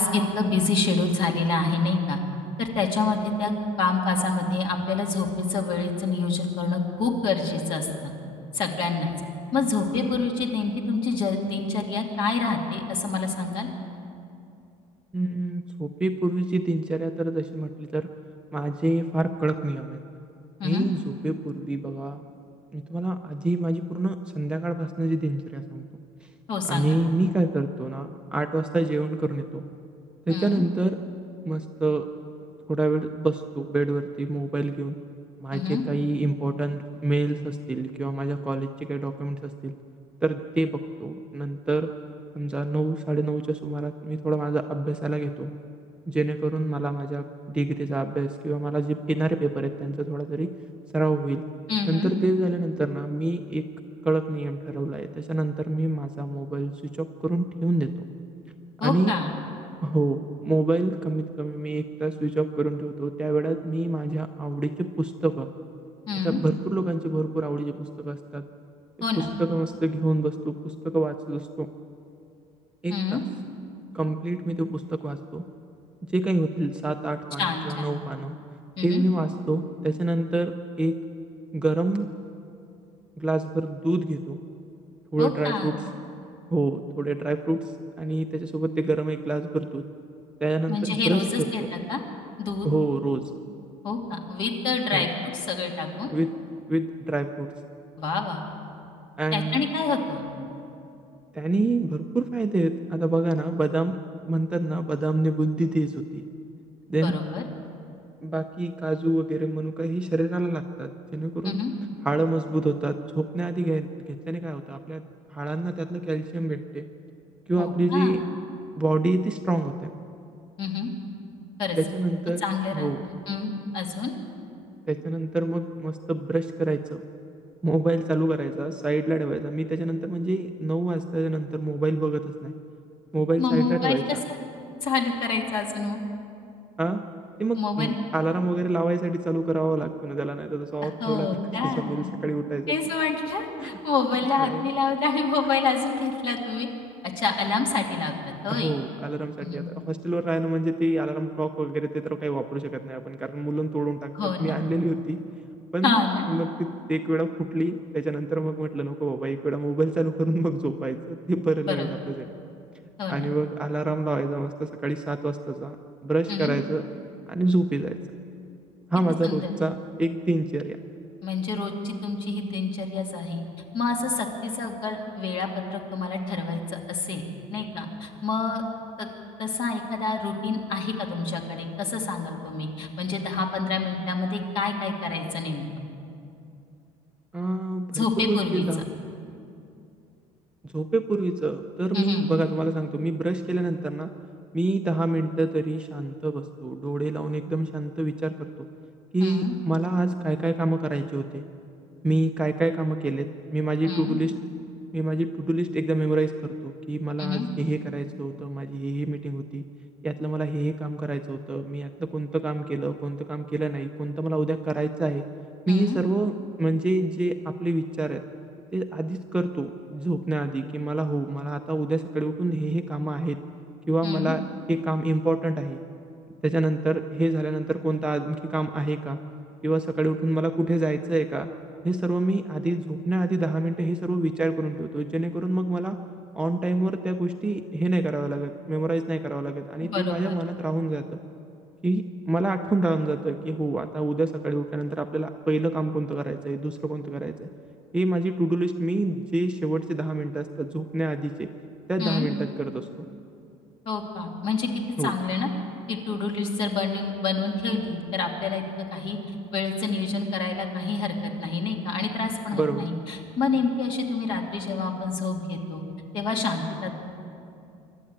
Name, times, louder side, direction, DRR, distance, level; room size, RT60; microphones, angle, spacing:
voice 1, 0.0-2.2 2.6-3.5 3.8-8.1 8.5-9.1 9.5-13.7 20.6-20.9 26.5-27.0 30.3-30.6 35.5-35.8 51.7-52.1 58.8-59.3 66.1-66.4 69.0-69.3 72.9-73.2 77.4-77.9 78.8-79.0 85.2-85.8 90.7-92.0 92.4-92.7 93.8-96.1 98.0-98.4 99.3-100.3 107.0-107.4 111.4-111.7 117.6-118.2 120.6-120.9 121.6-121.8 122.4-122.9 123.3-124.1 133.4-134.0 134.8-136.0 137.5-138.0 140.8-142.1 142.7-146.7 147.2-148.8 149.4-149.7 154.1-154.6 155.8-156.3 161.7-161.9 163.0-163.3 166.3-166.5 169.2-169.5 171.2-173.4 173.7-178.6 179.0-179.1 179.4-185.6 187.9-188.7 191.9-192.3 199.2-199.5 203.8-204.2 207.2-207.5 215.7-216.0 224.0-224.3 239.8-240.4 252.0-252.3 253.9-254.7 255.0-255.5 255.9-258.6 258.9-259.2 259.5-265.8 266.1-267.1, left 4 dB, 40° left, 2 dB, 2.5 m, -27 dB
voice 2, 15.1-18.1 18.5-20.0 20.6-22.2 22.7-25.9 26.7-29.6 30.3-31.0 31.5-32.1 32.7-35.0 35.4-39.7 40.2-41.9 42.3-45.5 46.1-50.5 50.9-51.4 51.9-53.7 54.0-58.0 58.8-59.1 59.8-65.5 66.2-68.4 69.2-71.7 72.8-73.2 73.9-75.4 76.0-78.3 78.8-81.0 81.5-82.1 83.2-84.4 85.1-85.7 86.5-87.7 88.0-89.8 90.4-91.3 91.6-91.7 92.6-93.3 94.9-95.1 96.1-96.3 96.7-97.5 99.2-99.6 101.3-104.0 104.2-106.2 106.9-107.2 108.2-111.6 112.0-115.0 115.3-116.8 117.5-118.2 118.8-119.9 121.8-122.4 122.7-123.0 124.9-127.0 127.6-132.5 133.1-134.2 136.8-137.0 137.4-141.3 141.6-142.7 143.6-143.8 144.4-144.6 147.5-147.6 148.5-154.1 154.4-155.2 155.7-162.3 163.1-165.8 166.0-166.8 167.3-168.0 168.9-170.8 187.3-188.9 190.6-194.1 194.5-198.5 199.1-201.4 202.0-204.3 204.9-209.6 210.0-215.2 215.7-216.3 216.6-218.2 218.7-223.4 223.9-224.4 224.7-225.8 226.4-229.2 229.6-231.5 231.8-236.0 236.4-241.2 241.8-247.5 247.9-251.5 251.9-253.1 255.0-255.1 262.5-262.9, right 2 dB, 10° right, 5 dB, 0.5 m, -27 dB
26.5 x 12.5 x 8.9 m, 2.6 s
cardioid pair, 175°, 12 cm